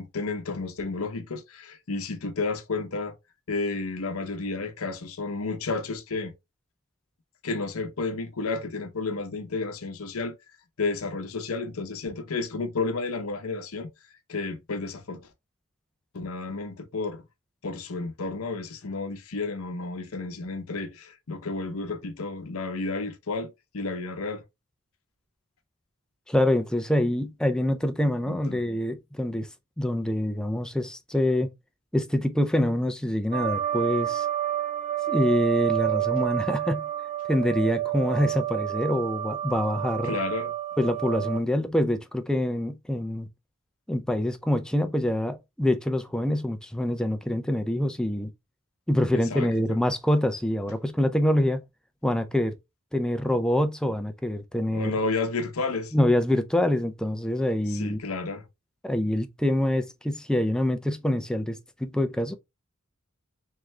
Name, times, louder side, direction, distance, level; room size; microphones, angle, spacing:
voice 1, 0.0-3.1 3.5-6.3 7.4-10.4 10.8-13.9 14.3-15.2 16.1-17.2 17.6-24.4 28.3-28.6 40.0-40.5 49.1-49.5 54.7-55.9 57.7-58.4, left 3 dB, 75° left, 0.7 m, -31 dB
voice 2, 26.3-29.5 29.8-31.5 31.9-34.3 35.1-36.8 37.3-40.2 40.8-43.3 43.9-48.3 48.9-51.6 52.0-52.5 52.9-54.9 55.9-58.0 58.8-62.4, left 1 dB, 5° left, 0.4 m, -25 dB
sound 1, 33.3-41.4, right 13 dB, 35° right, 0.7 m, -29 dB
3.6 x 3.3 x 3.2 m
head